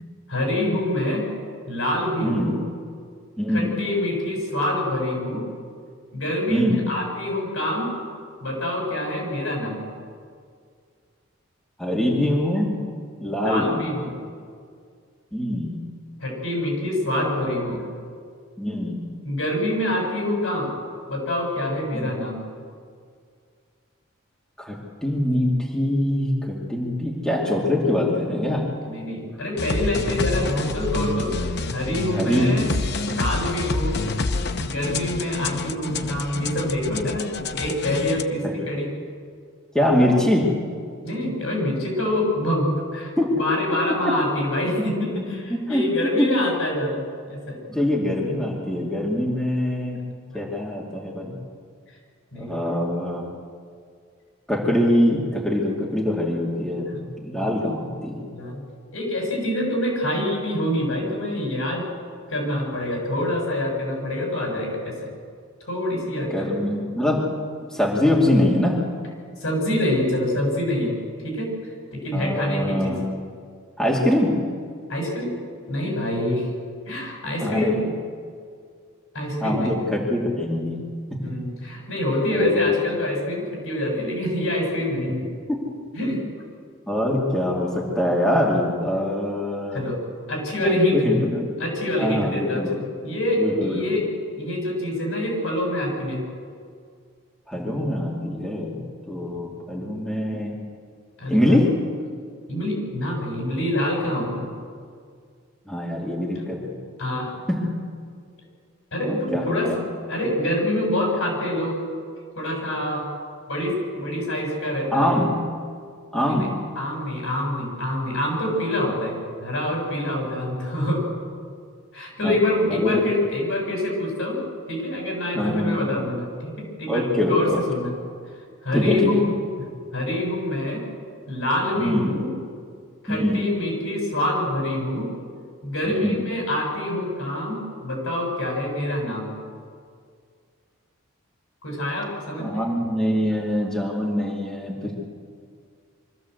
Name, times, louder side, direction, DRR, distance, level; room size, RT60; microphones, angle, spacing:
voice 1, 0.3-1.3 1.7-2.6 3.5-5.5 6.1-7.9 8.4-9.8 13.4-14.2 16.2-17.8 19.2-20.7 21.1-22.4 28.8-31.3 31.7-32.7 33.0-34.0 34.7-38.9 41.0-47.0 47.3-47.6 50.3-50.4 52.3-52.6 56.9-57.0 58.3-58.6 58.9-61.8 62.3-65.1 65.6-66.5 69.4-71.0 71.2-72.9 74.9-75.3 75.7-76.5 76.9-77.9 79.1-79.7 81.2-85.3 86.0-86.2 89.7-90.0 90.3-91.0 91.6-94.0 94.3-96.2 101.2-101.6 102.5-104.5 107.0-107.3 108.9-109.7 110.1-111.8 112.4-113.1 113.5-115.2 116.3-116.5 116.8-121.0 121.9-124.4 124.7-127.9 128.6-130.8 131.3-132.3 133.0-135.1 135.6-139.3 141.6-142.6, left 1 dB, 75° left, 0 dB, 7.1 m, -26 dB
voice 2, 2.2-2.6 3.4-3.7 6.5-6.8 11.8-12.8 13.2-14.0 15.3-15.9 18.6-19.1 21.9-22.1 24.6-28.7 32.1-32.7 38.4-38.5 39.7-40.7 43.2-43.3 44.0-44.2 44.8-44.9 45.2-45.9 46.2-46.3 47.7-50.0 50.3-51.4 52.3-53.2 54.5-58.2 66.2-67.3 67.7-68.9 72.1-73.0 73.8-74.4 77.4-77.8 79.4-81.2 82.3-82.8 85.5-85.6 86.9-89.8 90.6-91.5 92.0-92.7 93.4-94.0 97.5-98.8 99.1-100.5 101.3-101.8 105.7-106.7 107.5-107.8 109.0-109.7 114.9-115.4 116.1-116.5 122.2-122.4 122.6-123.0 125.3-126.1 126.9-127.6 128.7-129.2 131.8-132.1 133.1-133.4 135.9-136.2 142.4-145.0, left 1 dB, 5° left, -4 dB, 2.5 m, -23 dB
sound 1, 29.6-38.2, left 3 dB, 50° left, 0.8 m, -27 dB
24.0 x 14.0 x 8.0 m, 2.1 s
head